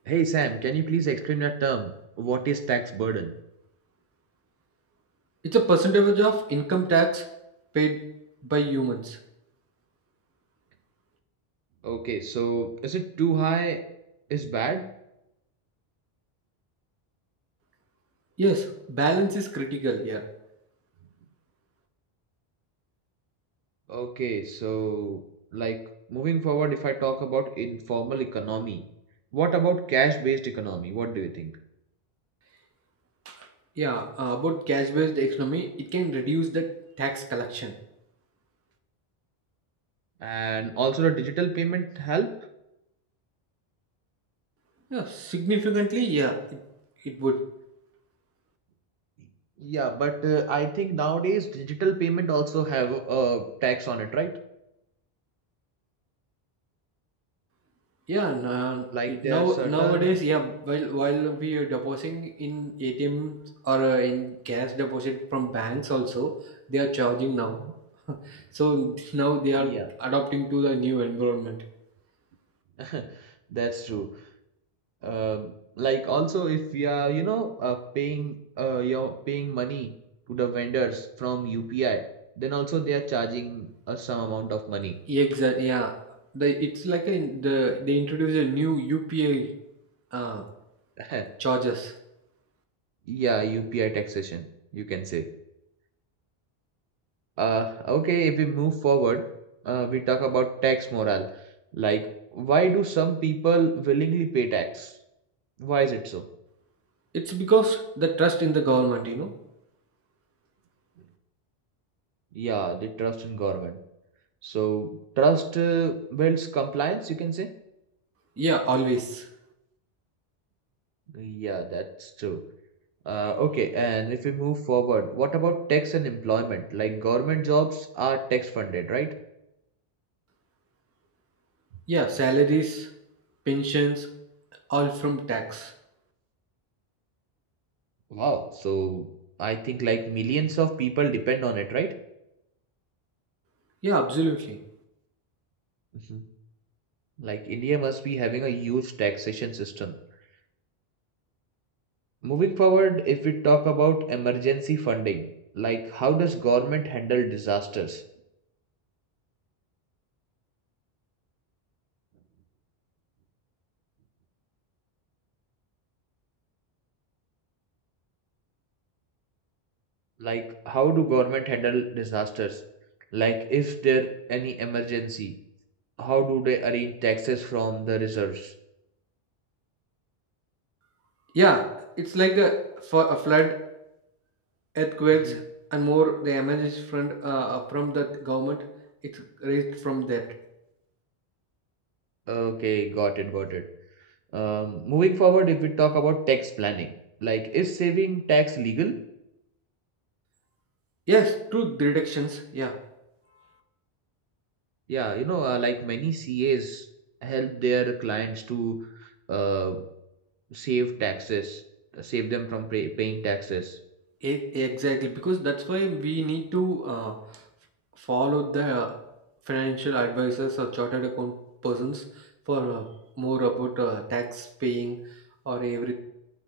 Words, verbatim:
Hey Sam, can you please explain that term? What is tax burden? It's a percentage of income tax paid by humans. Okay, so is it too high is bad? Yes, balance is critical here. Okay, so like moving forward, if I talk about informal economy, what about cash-based economy? What do you think? Yeah, uh, about cash-based economy, it can reduce the tax collection. And also the digital payment help? Yeah, significantly, yeah, it, it would. Yeah, but uh, I think nowadays digital payment also have a tax on it, right? Yeah, now, Like there are now certain. nowadays, yeah, while while we are depositing in A T Ms or uh, in cash deposit from banks also, they are charging now. So now they are Yeah, adopting to the new environment. that's true. Um, like also if we are, you know, uh, paying uh, you're paying money to the vendors from U P I, then also they are charging us some amount of money. Exactly. Yeah. The it's like a, the they introduced a new U P I uh, charges. Yeah, U P I taxation, you can say. Uh, okay, if we move forward, uh, we talk about tax moral. Like, why do some people willingly pay tax? Why is it so? It's because the trust in the government. You know. Yeah, they trust in government. So, trust uh, builds compliance, you can say? Yeah. Always. Yeah, that's true. Uh, okay, and if we move forward, what about tax and employment? Like, government jobs are tax funded, right? Yeah. Salaries, pensions, all from tax. Wow. So, I think like millions of people depend on it, right? Yeah. Absolutely. Mhm. Like, India must be having a huge taxation system. Moving forward, if we talk about emergency funding, like how does government handle disasters? Like how do government handle disasters? Like if there any emergency, how do they arrange taxes from the reserves? Yeah. It's like a for a flood, earthquakes, Mhm. and more. The emergency fund uh, from the government. It's raised from that. Okay, got it, got it. Um, moving forward, if we talk about tax planning, like is saving tax legal? Yes. True deductions. Yeah. Yeah, you know, uh, like many C As help their clients to uh, save taxes, save them from pay, paying taxes. E- Exactly, because that's why we need to uh, follow the uh, financial advisors or chartered account persons for uh, more about uh, tax paying or every.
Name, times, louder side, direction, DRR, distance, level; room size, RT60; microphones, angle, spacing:
voice 1, 0.1-1.9 2.2-3.3 11.8-13.8 14.3-14.8 23.9-25.2 25.5-25.8 26.1-28.8 29.3-31.5 40.2-42.3 49.6-54.3 58.9-60.1 67.6-67.7 69.6-69.9 72.8-73.1 73.5-74.1 75.0-79.9 80.3-82.0 82.4-85.0 91.0-91.3 93.1-94.5 94.7-95.3 97.4-99.2 99.6-101.2 101.7-102.1 102.3-104.9 105.6-106.2 112.3-113.8 114.4-114.9 115.2-117.5 121.1-122.4 123.1-129.1 138.1-139.1 139.4-141.9 146.1-146.2 147.2-149.9 152.2-158.0 170.2-172.6 173.1-175.3 176.0-178.5 185.2-185.4 192.3-193.6 194.3-196.9 197.2-198.9 204.9-206.8 207.2-208.8 209.3-209.8 210.5-211.6 211.9-213.8, right 6 dB, 70° right, 7 dB, 0.7 m, -26 dB
voice 2, 5.5-7.2 7.7-8.0 8.5-9.2 18.4-20.2 33.3-33.4 33.8-36.7 37.0-37.7 44.9-46.6 47.0-47.4 58.1-63.4 63.6-66.3 66.7-67.6 68.3-71.6 85.1-86.0 86.3-89.5 90.1-90.4 91.4-91.9 107.1-109.3 118.4-119.3 131.9-132.9 133.5-134.1 134.7-135.7 143.8-144.6 181.3-181.7 182.0-182.6 182.8-183.6 184.7-185.4 185.7-188.6 189.1-190.2 201.1-202.8 214.2-217.2 218.0-218.9 219.5-221.3 221.6-222.0 222.5-222.8 223.2-225.0 225.5-225.9, right 3 dB, 20° right, 5 dB, 0.4 m, -25 dB
12.5 x 4.2 x 2.3 m, 0.85 s
omnidirectional pair, 1.1 m